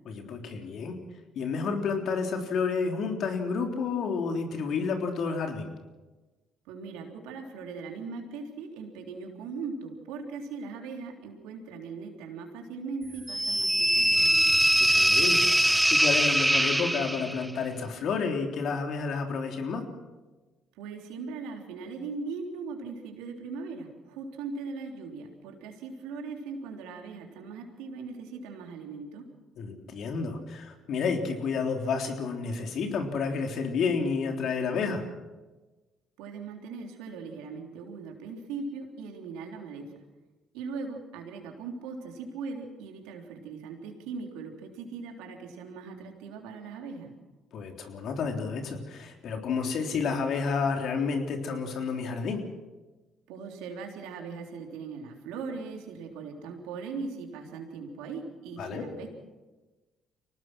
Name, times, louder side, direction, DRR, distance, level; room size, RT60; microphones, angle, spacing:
voice 1, 0.1-1.0 1.4-5.7 14.9-19.8 29.6-35.0 47.5-52.4 58.6-58.9, left 5 dB, 65° left, 4 dB, 3.5 m, -30 dB
voice 2, 6.7-14.6 20.8-29.3 36.2-39.9 40.5-47.1 53.3-59.1, right 4 dB, 80° right, 2 dB, 3.5 m, -39 dB
sound 1, 13.3-17.5, right 1 dB, 5° right, 0.7 m, -23 dB
24.5 x 19.0 x 6.2 m, 1.2 s
supercardioid pair, 65°, 0 cm